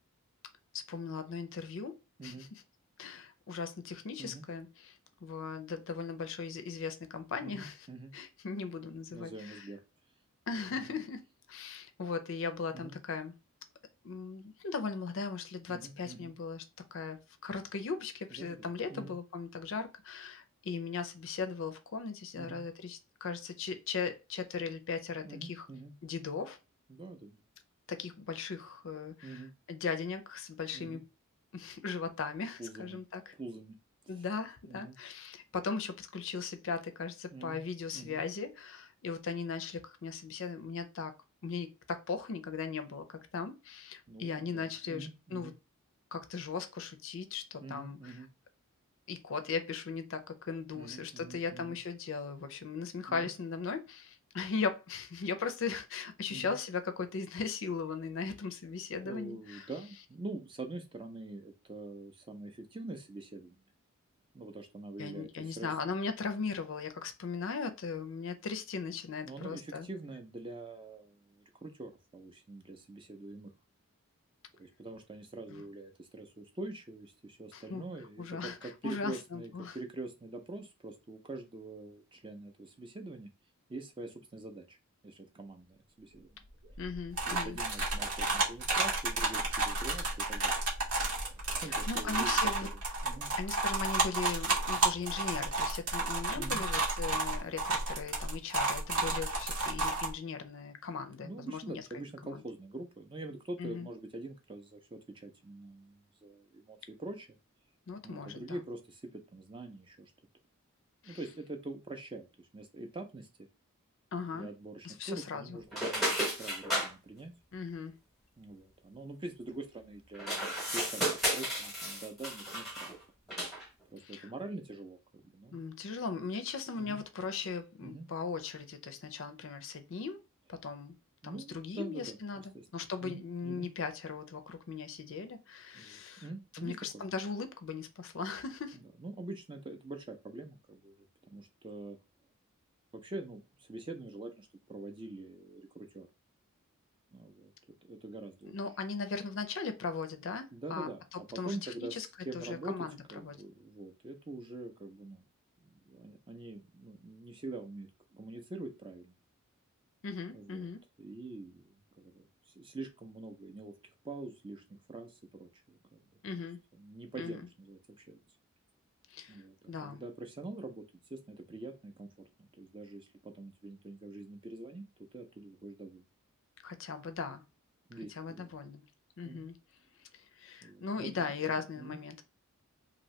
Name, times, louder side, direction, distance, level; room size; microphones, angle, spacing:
voice 1, 0.7-2.5 3.0-7.9 8.1-9.7 10.5-11.2 11.5-13.3 14.0-16.6 16.9-25.7 26.0-26.6 27.9-31.0 31.5-33.2 34.1-41.1 41.4-45.5 46.1-48.2 49.1-59.7 65.0-69.9 75.5-75.6 77.5-77.8 78.2-79.8 86.8-87.6 91.6-92.7 93.4-102.4 103.6-103.9 107.9-108.6 111.0-111.2 114.1-114.5 114.8-115.6 117.5-118.0 124.0-124.3 125.5-130.2 130.5-131.0 131.2-136.3 136.5-138.8 148.5-152.1 152.3-153.4 160.0-160.8 166.2-166.6 167.2-167.4 169.1-170.0 176.6-177.4 178.2-178.8 179.2-179.6 180.1-182.2, left 5 dB, 60° left, 0.4 m, -38 dB
voice 2, 7.4-8.1 9.1-9.8 10.7-10.9 12.7-13.0 15.7-16.3 18.3-19.1 22.4-22.6 25.2-25.9 26.9-27.4 29.2-29.6 30.7-31.0 32.6-33.0 33.4-33.8 34.1-34.2 34.7-35.0 37.3-37.6 37.9-38.2 44.1-45.5 47.6-48.3 50.7-51.8 53.1-53.3 56.3-56.5 59.0-63.6 64.3-65.7 69.2-73.5 74.6-83.3 83.7-84.8 85.0-86.4 87.3-90.6 91.6-92.4 92.6-92.7 93.0-93.3 96.3-96.7 101.1-107.4 108.0-110.1 111.0-113.5 114.3-117.4 118.4-121.0 121.3-122.9 123.9-125.6 126.8-127.0 127.8-128.1 131.2-132.6 133.0-133.7 135.7-137.0 138.7-141.0 141.3-142.0 142.9-146.1 147.1-147.5 147.9-148.6 150.5-151.9 152.3-152.7 153.1-155.2 155.9-159.1 160.3-160.7 161.0-163.7 164.0-166.1 166.7-168.2 169.3-169.5 169.8-170.8 171.1-172.1 172.4-174.8 175.1-176.0 177.9-178.5 179.2-179.4 180.6-182.0, right 2 dB, 20° right, 0.4 m, -45 dB
sound 1, 86.1-94.5, equal, 70° right, 0.9 m, -49 dB
sound 2, 87.1-100.1, right 2 dB, 90° right, 1.2 m, -31 dB
sound 3, 115.7-116.9 120.1-123.0 123.3-123.7, equal, ahead, 0.8 m, -33 dB
2.7 x 2.7 x 3.0 m
head